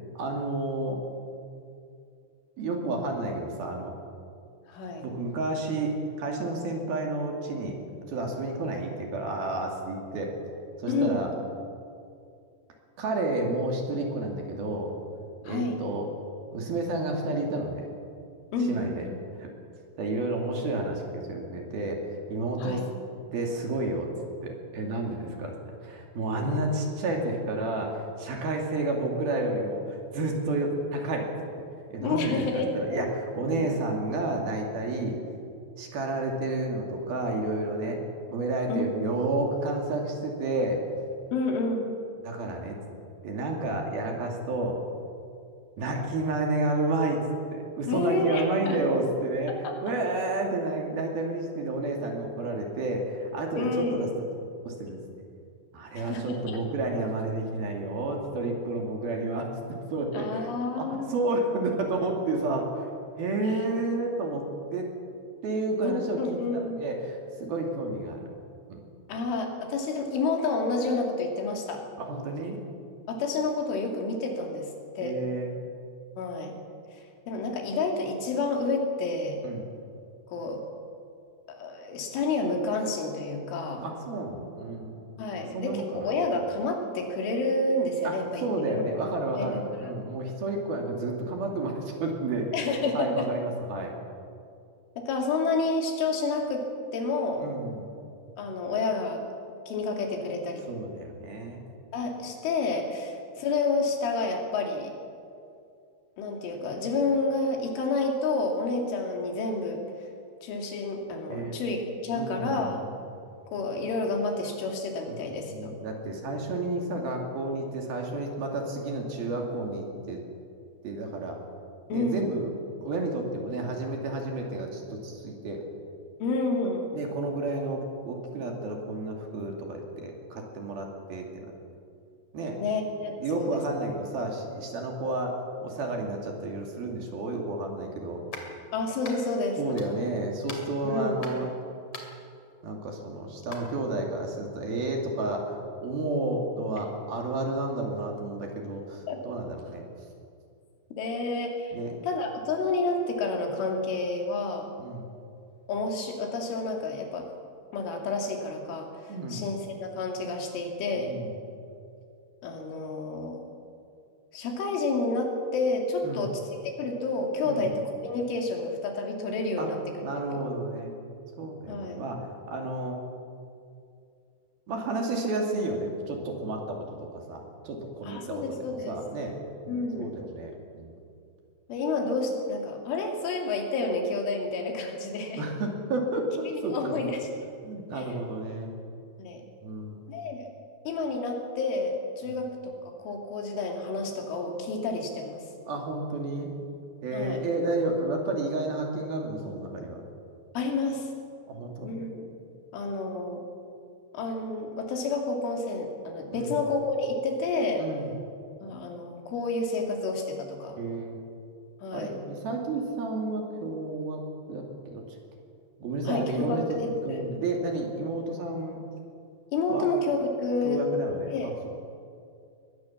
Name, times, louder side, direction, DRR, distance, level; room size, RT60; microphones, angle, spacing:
voice 1, 0.2-1.0 2.6-3.9 5.0-7.8 8.1-10.3 10.8-11.3 13.0-14.9 15.5-16.1 16.5-17.9 18.7-19.1 19.4-19.5 20.0-22.0 22.3-22.8 23.3-24.1 24.4-25.5 25.8-31.3 31.9-35.2 35.8-38.0 38.3-40.8 42.2-42.8 43.2-44.8 45.8-47.2 47.5-49.5 49.8-54.1 54.7-55.0 55.7-59.5 59.9-60.4 60.8-62.9 63.2-64.4 64.7-64.9 65.4-68.2 68.7-68.9 72.0-72.6 75.0-75.6 79.4-79.7 83.8-85.0 85.3-86.1 88.0-92.6 92.9-93.9 97.4-97.9 100.7-101.6 111.3-111.6 112.1-112.9 115.1-115.2 115.5-120.2 120.8-121.4 121.9-122.5 122.8-125.6 126.9-131.5 132.3-132.6 133.2-138.2 139.6-141.5 142.6-149.8 151.7-151.9 154.8-155.1 159.1-159.4 160.9-161.4 166.0-166.3 167.4-167.7 169.6-169.7 170.0-171.0 171.4-173.0 174.7-179.4 179.6-181.0 185.4-187.1 187.6-188.7 189.6-190.0 192.2-192.3 195.7-196.5 197.0-200.0 201.5-202.0 206.3-206.6 207.8-208.1 210.8-211.2 211.9-214.2 214.5-215.2 215.8-218.8 219.7-219.9 220.6-221.5, right 2 dB, 55° right, 1 dB, 4.1 m, -31 dB
voice 2, 4.7-5.1 10.9-11.2 15.5-15.8 18.5-19.2 22.6-22.8 26.4-26.5 32.0-33.0 33.6-33.8 38.7-38.9 41.3-41.9 47.8-48.8 49.6-49.7 53.6-54.0 55.9-56.4 60.1-61.1 65.8-66.8 69.1-71.8 73.1-75.2 76.2-76.6 76.9-77.0 77.3-79.4 80.3-80.6 81.5-83.9 85.2-88.9 89.3-89.5 89.7-89.9 92.5-93.3 95.0-96.6 96.9-97.5 98.4-99.2 99.7-100.6 101.9-104.9 106.2-109.8 110.4-112.8 113.5-115.8 121.9-122.4 126.2-126.9 132.6-133.6 138.7-140.0 140.8-141.2 149.1-149.2 151.0-151.8 152.0-154.7 155.7-157.3 157.7-161.2 162.4-163.5 164.3-166.4 166.7-169.8 170.3-170.4 171.7-172.0 178.0-179.0 179.7-180.2 181.7-185.4 186.5-187.3 188.0-188.1 189.2-189.4 190.1-190.4 190.9-192.7 193.0-195.4 197.1-197.4 200.5-201.1 201.8-202.2 202.7-203.4 204.1-207.9 208.6-210.8 211.8-212.2 216.1-217.2 219.5-220.9 221.3-221.5, left 3 dB, 90° left, 2 dB, 5.1 m, -29 dB
sound 1, 138.3-138.5 139.0-139.5 139.8-140.2 140.5-141.5 141.9-142.2 143.4-143.6, left 3 dB, 40° left, 3.0 m, -41 dB
22.5 x 19.5 x 7.3 m, 2.4 s
omnidirectional pair, 5.4 m